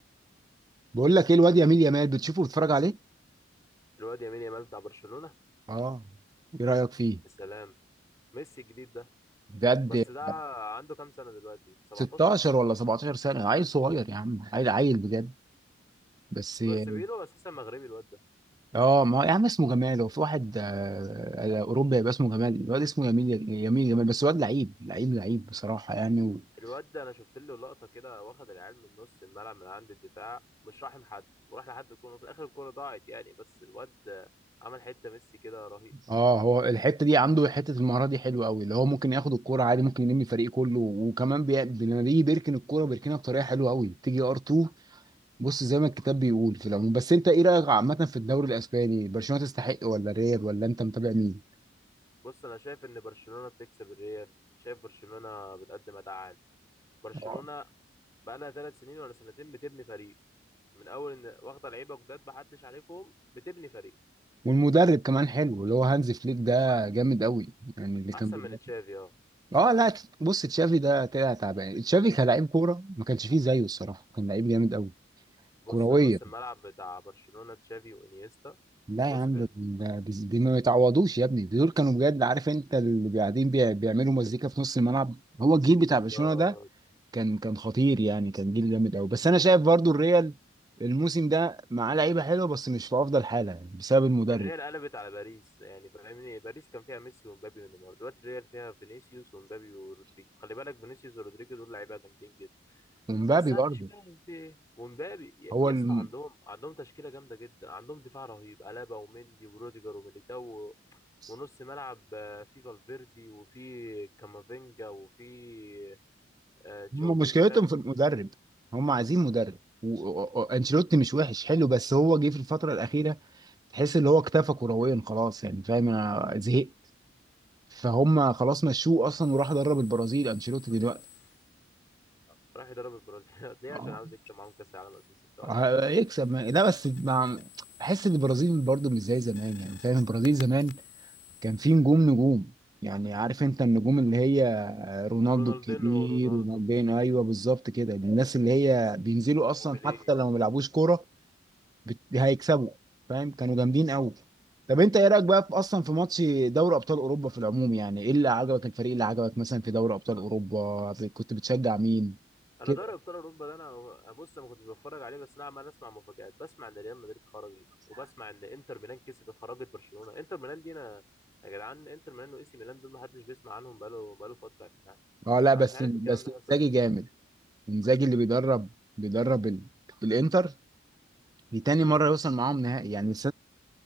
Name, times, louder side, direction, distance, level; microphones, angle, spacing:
voice 1, 0.9-3.0 5.7-6.0 6.5-7.2 9.5-10.0 12.0-15.3 16.3-17.0 18.7-26.4 36.1-44.7 45.4-51.4 57.2-57.4 64.4-68.4 69.5-74.9 75.7-76.2 78.9-86.5 87.1-90.3 90.8-94.5 103.1-103.8 105.5-106.1 116.9-118.3 118.7-119.6 119.8-123.2 123.7-126.7 127.7-131.0 133.8-134.0 135.4-137.4 137.8-140.8 141.4-142.5 142.8-151.0 151.9-152.7 153.1-154.1 154.7-162.2 162.7-162.8 175.3-176.2 176.5-177.1 177.7-178.7 179.0-179.7 180.0-180.5 181.5-183.3, right 2 dB, 20° right, 0.4 m, -25 dB
voice 2, 4.0-5.3 7.4-7.7 8.3-9.1 9.9-12.2 16.6-18.1 26.6-33.4 33.6-34.3 34.6-35.9 52.2-54.3 54.6-56.4 57.0-57.7 58.2-60.1 60.7-64.0 68.1-69.1 75.6-78.6 79.0-79.4 85.9-86.7 94.3-102.8 103.3-110.7 111.3-116.0 116.6-117.6 132.3-135.0 135.4-135.6 145.3-146.6 149.6-150.1 162.6-171.0 171.4-175.0 175.5-176.7 181.8-182.0, left 1 dB, 20° left, 3.2 m, -43 dB
sound 1, 129.2-131.7 134.1-135.2 135.6-142.2, left 9 dB, 65° left, 4.1 m, -52 dB
head